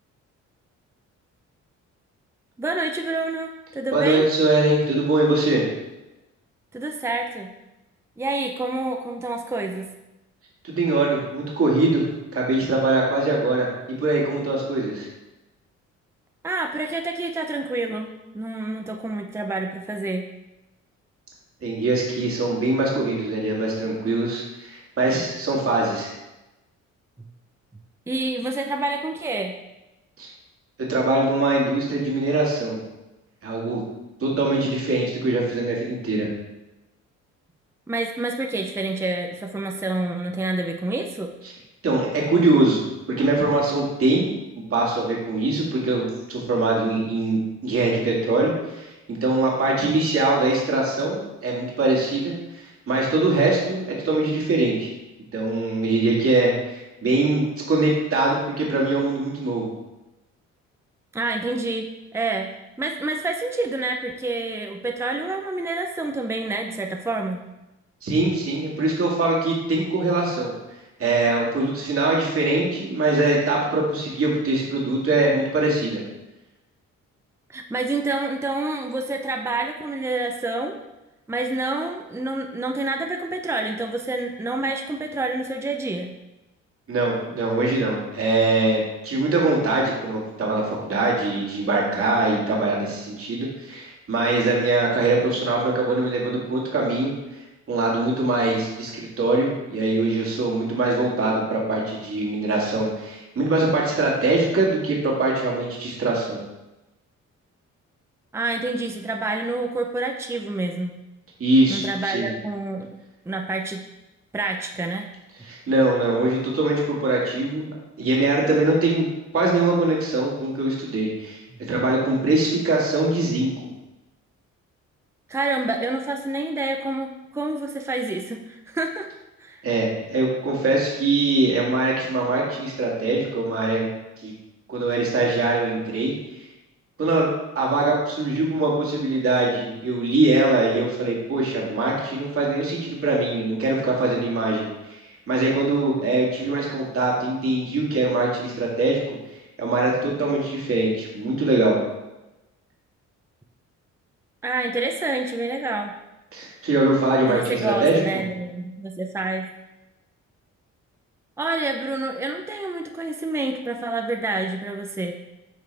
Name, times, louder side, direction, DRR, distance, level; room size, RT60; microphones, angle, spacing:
voice 1, 2.6-4.3 6.7-7.5 8.2-9.9 16.4-20.3 28.1-29.5 37.9-41.3 61.1-67.4 77.5-80.8 81.3-86.1 108.3-110.9 111.7-112.9 113.3-113.8 114.3-115.1 121.5-121.6 125.3-129.1 129.4-129.6 133.7-133.8 154.4-155.9 157.3-159.5 161.4-165.1, right 2 dB, 10° right, 4 dB, 0.6 m, -28 dB
voice 2, 3.9-5.6 10.6-12.0 12.3-13.7 14.0-15.1 21.6-26.1 30.2-30.3 30.8-32.8 33.4-33.8 34.2-36.3 41.8-42.8 43.1-44.3 44.7-48.9 49.2-54.9 55.3-59.7 68.0-70.5 71.0-76.0 86.9-97.4 97.7-106.4 111.4-112.3 115.4-117.7 118.0-119.1 119.3-121.4 121.7-123.5 129.6-133.8 134.2-134.3 134.7-136.4 137.0-137.3 137.6-145.0 145.3-149.2 149.6-151.8 156.3-158.0, right 2 dB, 50° right, -3 dB, 2.1 m, -22 dB
8.2 x 4.6 x 3.4 m, 1.0 s
cardioid pair, 90°, 30 cm